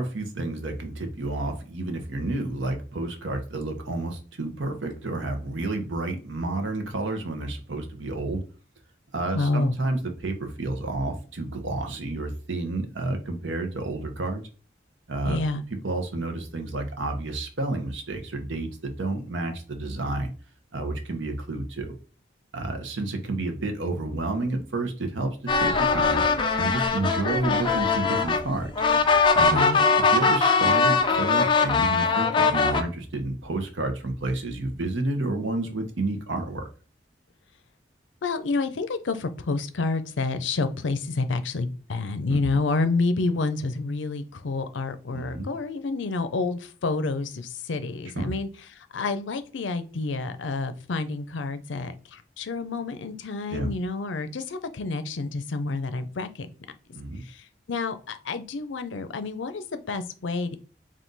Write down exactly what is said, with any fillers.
A few things that can tip you off, even if you're new, like postcards that look almost too perfect or have really bright modern colors when they're supposed to be old. Uh, Oh, sometimes the paper feels off, too glossy or thin uh, compared to older cards. Uh, yeah. People also notice things like obvious spelling mistakes or dates that don't match the design, uh, which can be a clue too. Uh, since it can be a bit overwhelming at first, it helps to take your time and just enjoy looking through different cards. Uh, have you ever started collecting when you think that you're more interested in postcards from places you visited or ones with unique artwork? Well, you know, I think I'd go for postcards that show places I've actually been, you know, or maybe ones with really cool artwork Mm-hmm. or even, you know, old photos of cities. I Sure. mean, I like the idea of finding cards that capture a moment in time, Yeah. you know, or just have a connection to somewhere that I recognize. Mhm. Now, I I do wonder, I mean, what is the best way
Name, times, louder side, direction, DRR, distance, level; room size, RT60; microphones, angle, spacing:
voice 1, 0.0-8.4 9.1-14.5 15.1-15.4 15.8-20.3 20.7-21.9 22.5-26.2 26.6-28.7 29.3-29.7 30.1-36.6 42.3-42.6 45.1-45.5 48.1-48.3 53.5-53.7 56.9-57.2, right 2 dB, 90° right, 6 dB, 0.9 m, -30 dB
voice 2, 9.3-9.8 15.2-15.6 29.4-29.8 38.2-48.5 48.9-56.5 57.3-57.4 57.7-60.6, left 3 dB, 85° left, 11 dB, 0.5 m, -29 dB
sound 1, 25.5-32.8, left 4 dB, 25° left, 0.4 m, -21 dB
3.7 x 2.5 x 4.0 m, 0.38 s
head